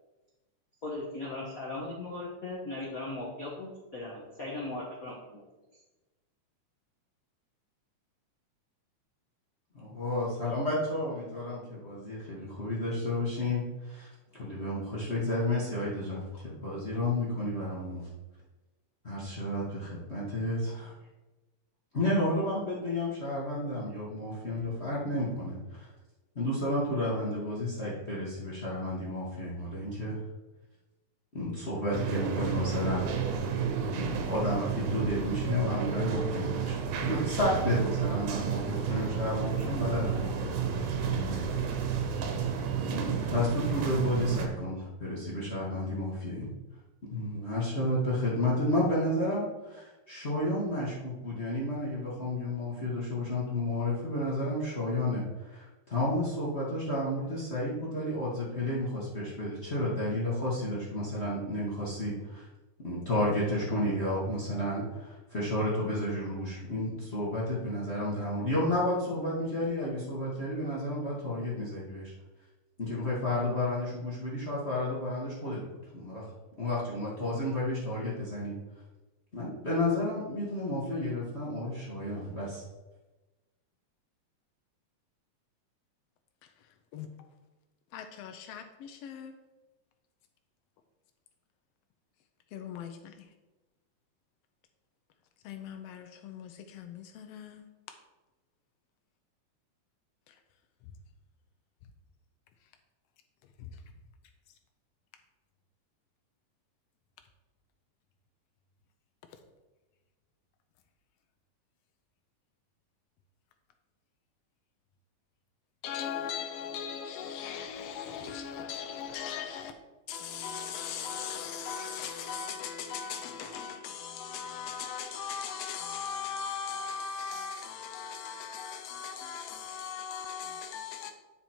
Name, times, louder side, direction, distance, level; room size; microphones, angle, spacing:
voice 1, 0.8-5.4, left 2 dB, 70° left, 0.8 m, -38 dB
voice 2, 9.7-14.1 14.4-18.0 19.0-20.9 21.9-25.9 26.3-30.2 31.3-33.0 33.9-41.4 41.9-42.0 42.8-46.5 47.1-62.4 62.8-72.1 72.8-75.6 75.9-76.3 76.6-78.6 79.3-82.6, left 1 dB, 40° left, 0.9 m, -31 dB
sound 1, 31.9-44.5, right 7 dB, 80° right, 2.4 m, -31 dB
voice 3, 86.4-87.3 87.9-89.4 92.5-93.3 95.4-97.7 100.3-100.4 100.8-100.9 103.6-103.8 115.8-119.7 120.1-131.1, left 7 dB, 90° left, 1.4 m, -39 dB
9.7 x 4.5 x 4.3 m
omnidirectional pair, 3.5 m